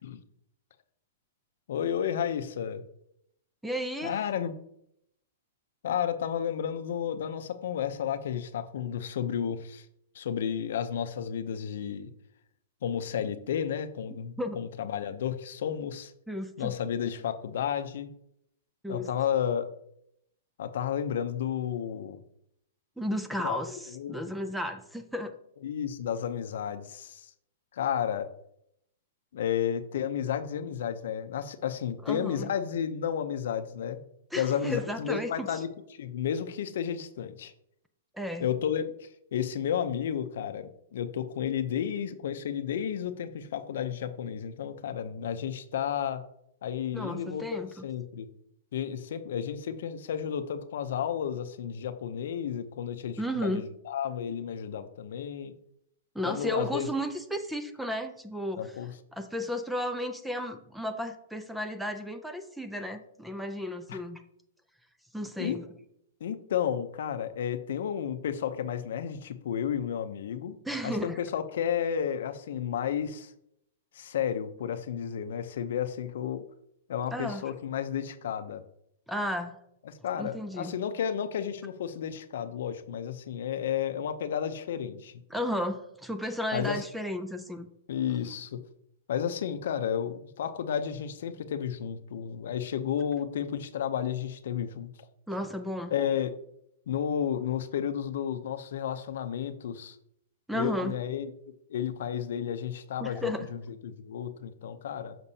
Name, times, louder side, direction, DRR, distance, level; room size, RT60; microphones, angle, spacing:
voice 1, 1.7-2.8 4.0-4.5 5.8-9.9 10.1-12.1 12.8-16.1 16.6-18.1 18.9-19.7 20.6-22.2 23.4-23.6 23.9-24.2 25.6-27.3 27.7-28.3 29.3-34.0 34.3-35.7 36.0-37.5 38.4-46.2 46.6-48.3 48.7-55.5 56.2-56.9 58.6-58.9 63.9-64.0 65.4-65.6 66.2-70.5 70.8-73.3 73.9-76.4 76.9-78.6 79.9-85.1 86.5-86.8 87.9-88.6 89.1-94.9 95.9-96.3 96.9-100.0 100.5-101.3 101.7-105.2, left 8 dB, 65° left, 10 dB, 0.6 m, -32 dB
voice 2, 3.6-4.3 14.4-14.6 16.3-16.7 18.8-19.1 23.0-25.4 32.0-32.5 34.3-35.6 38.1-38.5 46.9-47.8 53.2-53.7 56.1-58.8 59.1-64.2 65.1-65.6 70.7-71.2 77.1-77.4 79.1-79.6 80.2-80.8 85.3-87.7 95.3-95.9 100.5-101.0 103.0-103.5, equal, ahead, 8 dB, 0.4 m, -33 dB
6.9 x 6.0 x 2.8 m, 0.74 s
hypercardioid pair, 155°, 0 cm